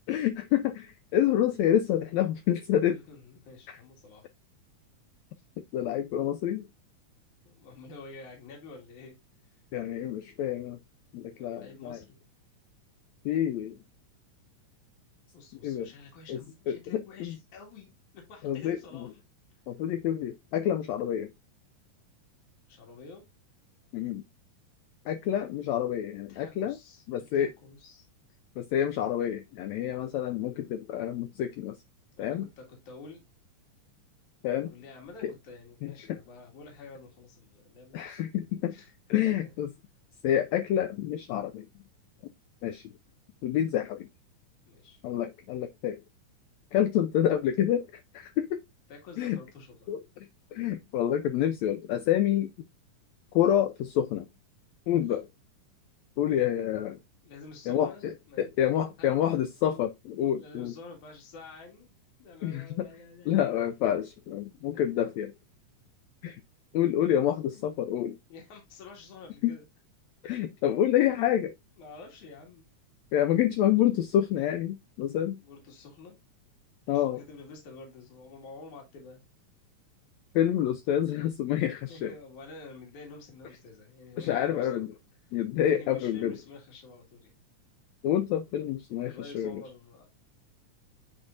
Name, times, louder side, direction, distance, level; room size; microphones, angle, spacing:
voice 1, 0.1-3.0 3.7-3.8 5.7-6.7 9.7-10.8 11.1-12.0 13.2-13.8 15.6-15.9 16.3-16.4 16.7-17.3 18.4-18.8 19.7-21.3 23.9-24.2 25.1-26.8 27.1-27.5 28.6-31.7 32.2-32.5 34.4-34.7 35.2-35.3 35.8-35.9 37.9-38.7 39.1-39.7 40.2-41.7 42.6-42.9 43.4-44.1 45.0-46.0 46.7-47.9 48.1-48.6 49.2-49.4 49.9-50.0 50.5-52.5 53.3-54.2 54.9-55.3 56.2-57.0 57.7-60.7 62.4-62.9 63.3-65.3 66.2-66.4 66.7-68.2 69.4-69.5 70.2-71.5 73.1-75.4 76.9-77.2 80.3-82.1 84.2-84.9 85.3-86.4 88.0-89.6, left 11 dB, 85° left, 1.6 m, -28 dB
voice 2, 2.9-4.3 7.4-9.2 9.4-9.6 11.4-12.2 15.3-19.2 22.7-23.3 26.3-27.0 27.3-28.0 32.2-33.3 34.6-38.0 38.7-39.6 44.7-45.0 48.9-49.9 57.2-58.7 59.0-59.4 60.3-61.9 62.2-63.5 67.5-67.6 68.3-69.6 71.8-72.7 75.4-76.2 76.9-79.2 81.9-85.0 85.6-87.4 89.0-90.1, left 3 dB, 65° left, 3.4 m, -49 dB
8.2 x 4.8 x 2.5 m
omnidirectional pair, 3.7 m